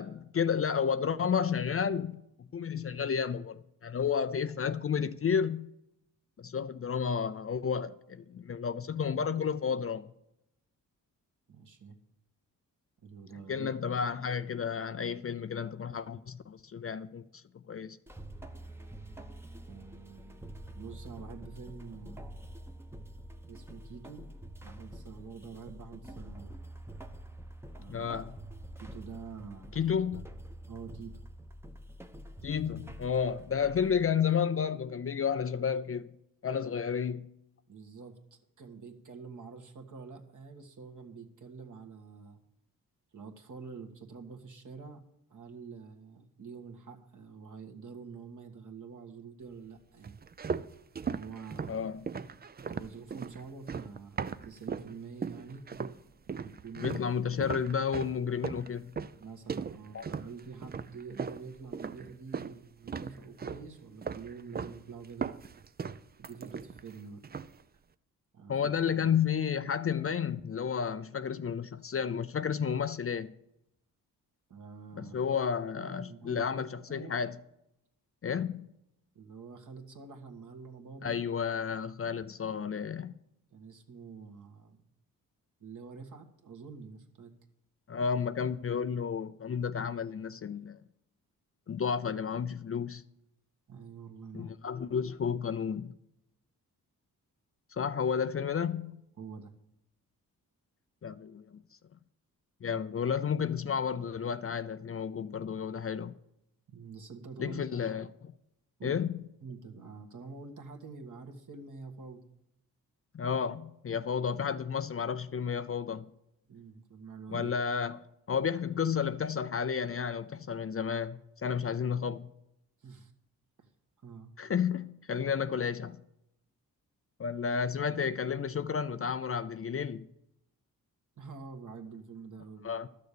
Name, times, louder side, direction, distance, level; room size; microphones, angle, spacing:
voice 1, 0.0-2.2 2.5-5.7 6.4-10.1 13.5-18.0 27.9-28.4 29.7-30.2 32.4-36.1 36.4-37.3 51.7-52.1 56.8-58.9 59.9-60.0 68.5-73.3 74.9-77.3 78.2-78.7 81.0-83.1 87.9-90.8 91.7-93.0 94.3-95.9 97.7-99.0 101.0-101.6 102.6-106.1 107.4-108.3 108.8-109.1 113.1-116.1 117.3-122.3 124.4-126.0 127.2-130.0 132.6-132.9, left 7 dB, 40° left, 0.5 m, -32 dB
voice 2, 11.5-12.0 13.0-13.7 19.7-20.5 20.7-22.5 23.5-24.2 24.6-26.5 27.8-28.3 28.8-29.9 30.7-31.2 37.7-42.4 43.1-45.0 45.3-50.2 51.0-51.8 52.7-55.7 56.3-57.0 59.2-65.3 66.2-67.2 68.3-68.5 74.5-75.2 75.8-76.5 76.9-77.1 79.2-81.2 83.5-84.8 85.6-87.3 93.7-94.5 99.2-99.5 102.7-102.8 106.7-107.6 108.8-109.0 109.4-112.2 116.5-117.5 122.8-123.1 123.6-123.7 124.0-124.3 131.2-132.7, right 5 dB, 55° right, 1.7 m, -47 dB
sound 1, 18.1-34.0, right 1 dB, 5° right, 0.8 m, -47 dB
sound 2, 50.0-54.9 55.2-56.0 56.3-62.6 62.9-63.7 64.0-64.8 65.0-66.9 67.2-67.6, right 6 dB, 25° right, 0.4 m, -38 dB
12.5 x 6.7 x 6.8 m
cardioid pair, 65°, 36 cm